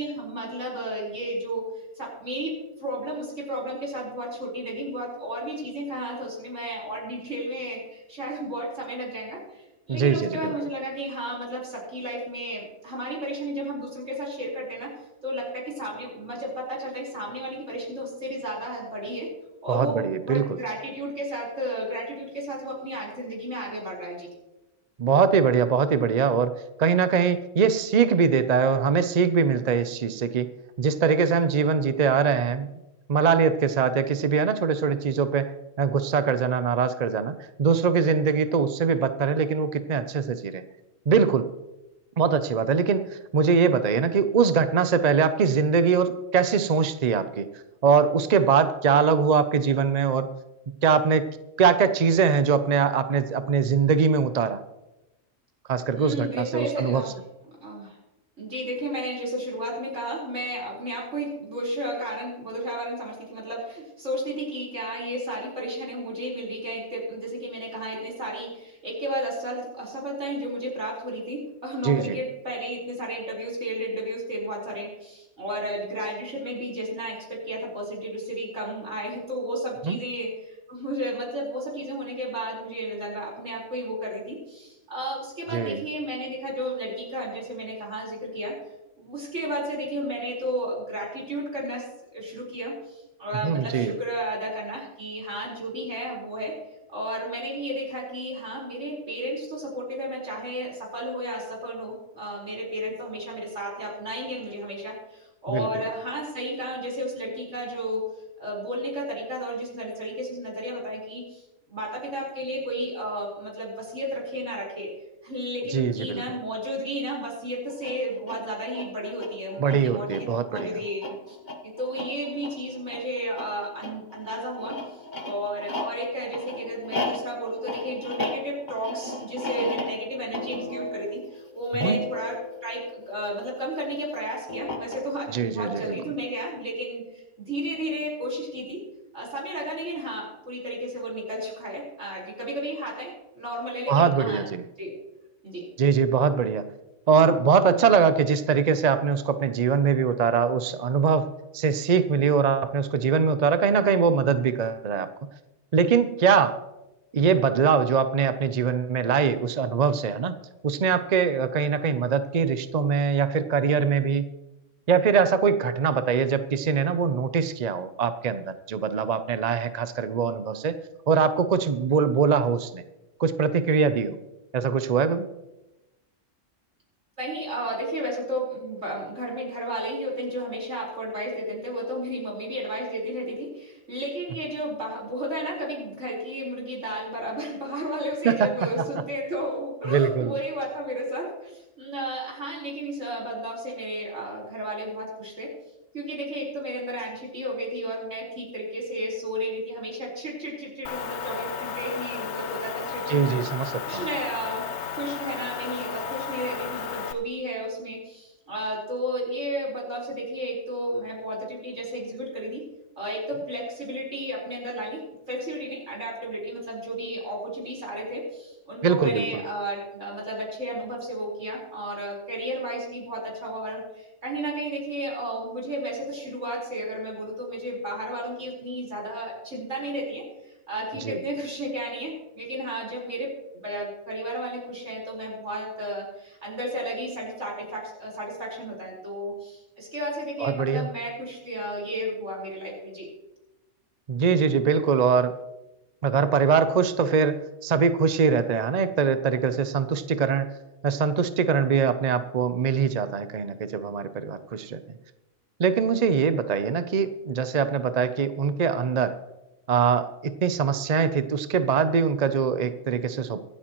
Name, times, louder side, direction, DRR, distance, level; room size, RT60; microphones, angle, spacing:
voice 1, 0.0-1.7 2.0-14.9 15.2-19.3 19.6-24.3 55.9-57.1 57.4-58.0 58.4-88.6 89.0-91.9 92.1-96.5 96.9-108.0 108.4-111.4 111.7-114.9 115.2-121.4 121.6-124.8 125.2-138.8 139.1-144.4 144.8-145.0 145.4-145.6 177.2-195.5 195.9-203.4 203.8-204.7 204.9-212.6 213.0-215.0 215.3-230.2 230.7-243.1, right 1 dB, 70° right, -4 dB, 4.8 m, -33 dB
voice 2, 9.9-10.5 19.7-20.6 25.0-30.5 30.8-32.7 33.1-40.6 41.1-41.5 42.2-43.1 43.3-47.5 47.8-50.3 50.8-54.6 55.7-57.0 71.8-72.2 79.8-80.0 85.5-85.8 93.4-93.9 105.5-105.7 115.7-116.2 119.6-120.8 131.7-132.0 135.3-136.0 143.9-144.6 145.8-146.7 147.1-151.3 151.5-155.1 155.7-156.6 157.1-160.3 160.6-164.2 164.9-170.8 171.1-172.8 173.2-174.2 174.5-175.3 188.2-188.5 188.8-188.9 189.8-190.3 203.1-204.1 218.8-219.4 230.9-231.2 240.4-240.9 244.1-245.3 246.0-250.5 250.8-254.8 255.6-259.2 259.7-263.4, right 6 dB, 45° right, 12 dB, 0.5 m, -22 dB
sound 1, 117.7-133.5 134.5-135.3, left 2 dB, 35° left, 1.3 m, -35 dB
Motor vehicle (road) / Engine, 200.8-207.1, left 8 dB, 65° left, 1.0 m, -34 dB
24.0 x 8.6 x 3.0 m, 0.98 s
omnidirectional pair, 1.3 m